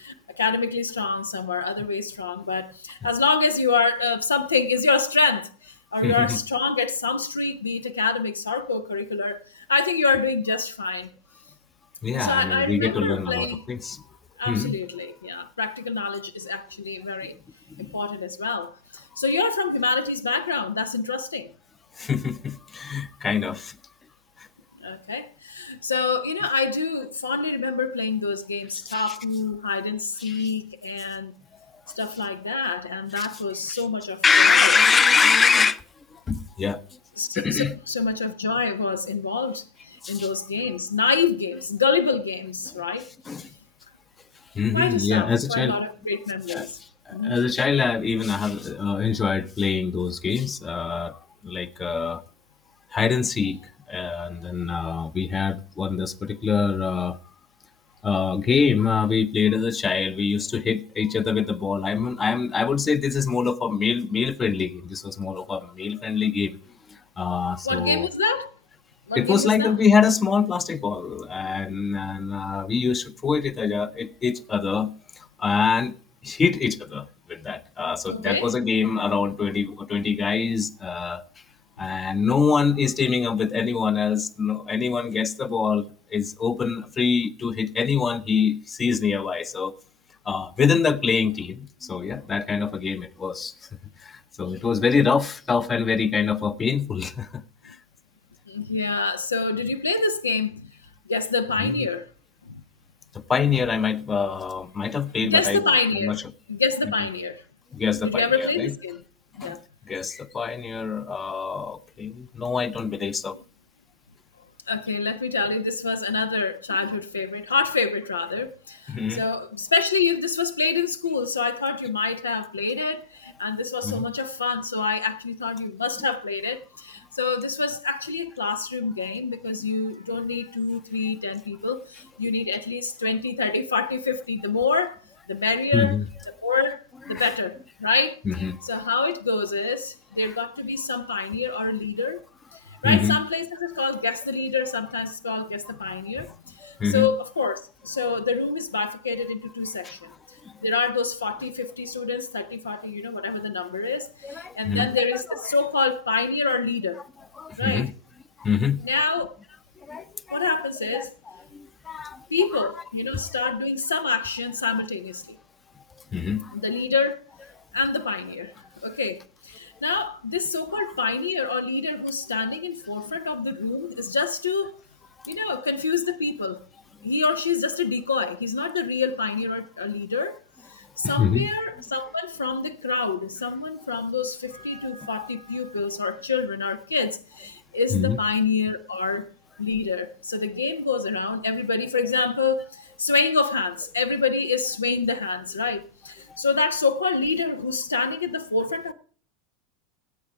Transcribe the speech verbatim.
academically strong, some are other ways strong. But as long as you are uh, something is your strength, or you are strong at some streak, be it academics or co-curricular, I think you are doing just fine. So Yeah, I I, I mean, we get to remember learn a lot of playing. things. Mhm. Absolutely, yeah. Practical knowledge is actually very important as well. So you're from humanities background. That's interesting. Kind of. Okay. So, you know, I do fondly remember playing those games, Tapu, hide and seek, and stuff like that. And that was so much of joy. Yeah. So, so, so much of joy was involved in those games. Naive games, gullible games, right? Quite Hmm. a Yeah, stuff. as a Quite a child, lot of great memories. Mhm. as a child, I even I have uh, enjoyed playing those games, uh, like uh, hide and seek, and then uh, we had one this particular uh, uh, game uh, we played as a child. We used to hit each other with the ball. I'm, I'm, I would say this is more of a male male friendly game. This was more of a male friendly game. Uh, What game so was that? What it game was is like that? we had a small plastic ball, and, and uh, we used to throw it at each other, at each other and hit each other with that. Uh, so that was a Okay. game around twenty or twenty guys. Uh, and no one is teaming up with anyone else. No, anyone gets the ball is open, free to hit anyone he sees nearby. So uh, within the playing team. So yeah, that kind of a game it was. So it was very rough, tough, and very kind of a painful. Yeah. So, did you play this game? Guess the Pioneer. The Pioneer I might uh, might have played, but Guess I the I'm not Pioneer. sure. Guess the Mhm. Pioneer. Guess the Did you ever Pioneer, play right? this game? Yeah. Guess the Pioneer. Uh, okay. No, I don't believe so. Okay, let me tell you, this was another childhood favorite, hot favorite rather. So, especially if this was played in school, so I thought you might have played it, and this was so much of fun. So, I actually thought you must have played it. So, this was actually a classroom game because you don't need two, three, ten people. You need at least twenty, thirty, forty, fifty. The more, the merrier, Mhm. the more, the better, right? Mhm. So, how it goes is there got to be some pioneer or a leader, right? Mhm. Some places it's called guess the leader, sometimes it's called guess the pioneer. Mhm. So of course, so the room is bifurcated into two sections. There are those forty, fifty students, thirty, forty, you know, whatever the number is. And then there is the so-called pioneer or leader, right? Mhm. Now what happens is people, you know, start doing some action simultaneously, Mhm. the leader and the pioneer. Okay. Now, this so-called pioneer or leader who's standing in forefront of the room is just to, you know, confuse the people. He or she is just a decoy. He's not the real pioneer or, or leader. Mhm. Somewhere, someone from the crowd, someone from those fifty to forty pupils or children or kids is the Mhm. pioneer or leader. So the game goes around, everybody, for example, swaying of hands. Everybody is swaying the hands, right? So that so-called leader who's standing at the forefront of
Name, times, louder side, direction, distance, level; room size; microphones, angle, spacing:
voice 1, 0.0-11.1 12.1-13.6 14.4-17.3 17.8-21.5 24.8-31.3 32.0-34.8 37.2-43.1 44.7-46.8 47.1-47.4 67.6-68.5 69.1-69.7 78.1-78.5 98.5-100.7 101.1-102.1 102.4-102.6 105.2-106.1 106.5-107.4 108.0-109.0 109.4-109.6 114.7-135.0 135.3-135.9 136.4-138.2 138.6-142.2 142.8-146.4 146.6-150.1 150.6-157.0 157.6-157.8 158.8-159.3 160.3-161.1 162.3-165.4 166.5-167.2 167.7-168.5 168.8-174.8 175.3-176.6 177.0-180.4 180.8-189.3 189.6-198.9, left 4 dB, 80° left, 0.6 m, -26 dB
voice 2, 6.0-6.4 12.0-14.0 14.5-14.8 17.8-17.9 22.0-23.7 28.9-29.2 30.2-30.5 33.1-33.3 33.7-33.8 34.2-35.8 36.3-36.8 37.3-37.8 40.0-40.3 43.3-43.5 44.6-45.8 46.5-46.7 47.1-51.2 51.4-52.2 52.9-53.6 53.9-57.2 58.0-66.6 67.2-68.1 69.2-74.9 75.4-75.9 76.2-81.2 81.8-85.8 86.1-89.7 90.3-93.5 94.0-94.1 94.4-97.4 101.6-101.9 103.3-106.2 106.8-107.1 107.7-108.8 109.4-109.6 109.9-113.4 118.9-119.2 123.8-124.1 126.0-126.1 135.7-136.1 137.1-137.3 138.2-138.6 140.2-140.4 142.8-143.2 146.8-147.2 149.8-149.9 154.2-155.5 157.3-157.9 158.4-158.8 159.9-160.6 160.9-161.4 161.9-162.8 164.7-164.9 166.1-166.5 170.8-170.9 181.0-181.5 187.9-188.2, left 6 dB, 25° left, 0.7 m, -24 dB
15.5 x 8.5 x 4.5 m
figure-of-eight pair, 80°, 0 cm